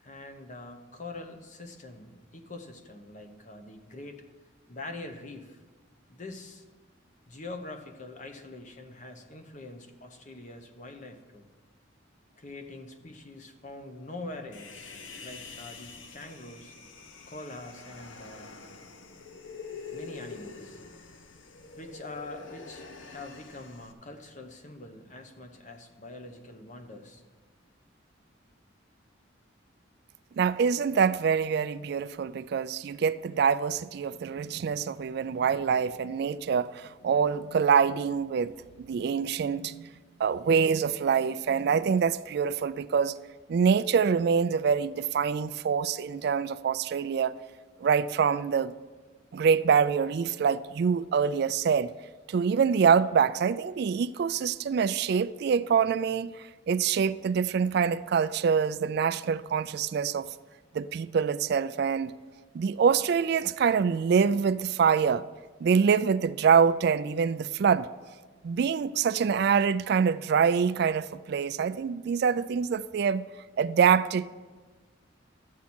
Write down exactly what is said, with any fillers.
and uh, coral system ecosystem like uh, the Great Barrier Reef. This geographical isolation has influenced Australia's wildlife too, creating species found nowhere else, like uh, the kangaroos, koalas, and uh, many animals, which are which have become a cultural symbol as much as biological wonders. Now, isn't that very, very beautiful? Because you get the diversity of the richness of even wildlife and nature all colliding with the ancient uh, ways of life. And I think that's beautiful because nature remains a very defining force in terms of Australia, right from the Great Barrier Reef, like you earlier said, to even the outbacks. I think the ecosystem has shaped the economy. It's shaped the different kind of cultures, the national consciousness of the people itself. And the Australians kind of live with the fire. They live with the drought and even the flood. Being such an arid, kind of dry kind of a place, I think these are the things that they have adapted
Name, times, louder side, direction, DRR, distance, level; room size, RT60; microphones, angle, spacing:
voice 1, 0.0-4.2 4.7-5.6 6.1-6.6 7.3-11.5 12.3-14.9 15.2-16.7 17.3-18.5 19.9-20.8 21.8-27.2, left 2 dB, 40° left, 6 dB, 1.0 m, -44 dB
Human voice, 14.5-23.9, left 4 dB, 80° left, 0.7 m, -45 dB
voice 2, 30.4-38.5 38.8-39.9 40.2-43.1 43.5-47.3 47.8-48.7 49.3-51.9 52.3-60.3 60.7-62.1 62.5-65.2 65.6-67.9 68.4-73.2 73.6-74.3, right 6 dB, 55° right, 15 dB, 0.3 m, -25 dB
12.5 x 8.3 x 4.4 m, 1.4 s
head